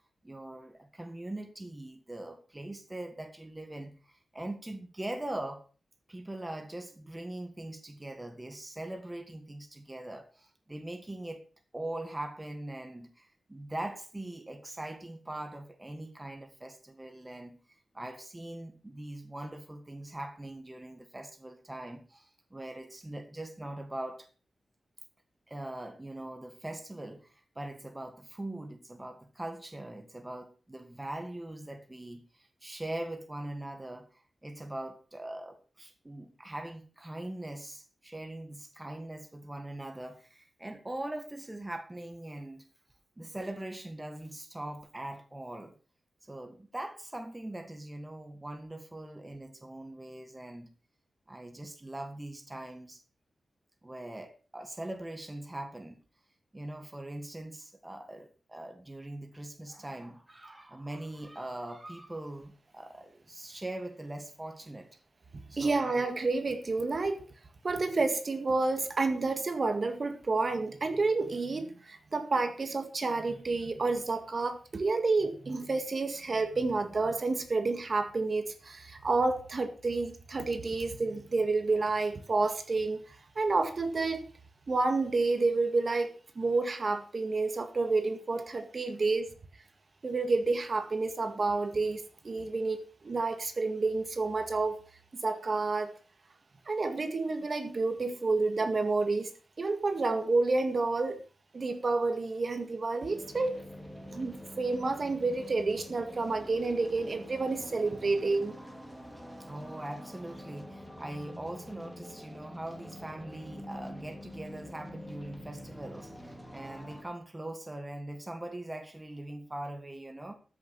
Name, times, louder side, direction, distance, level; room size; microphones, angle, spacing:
voice 1, 0.2-5.6 6.1-11.4 11.7-17.6 17.9-24.3 25.5-42.6 43.2-45.8 46.2-50.7 51.3-53.0 53.8-56.0 56.5-64.9 65.5-65.9 109.5-120.4, right 1 dB, 15° right, 1.6 m, -41 dB
voice 2, 65.3-67.2 67.6-84.3 84.7-86.1 86.4-89.3 90.0-94.8 95.1-95.9 96.7-99.3 99.6-101.2 101.5-103.6 104.1-108.6, right 3 dB, 45° right, 1.9 m, -29 dB
sound 1, 103.1-117.0, equal, 5° left, 2.6 m, -46 dB
14.0 x 7.0 x 6.1 m
wide cardioid pair, 105°, 0 cm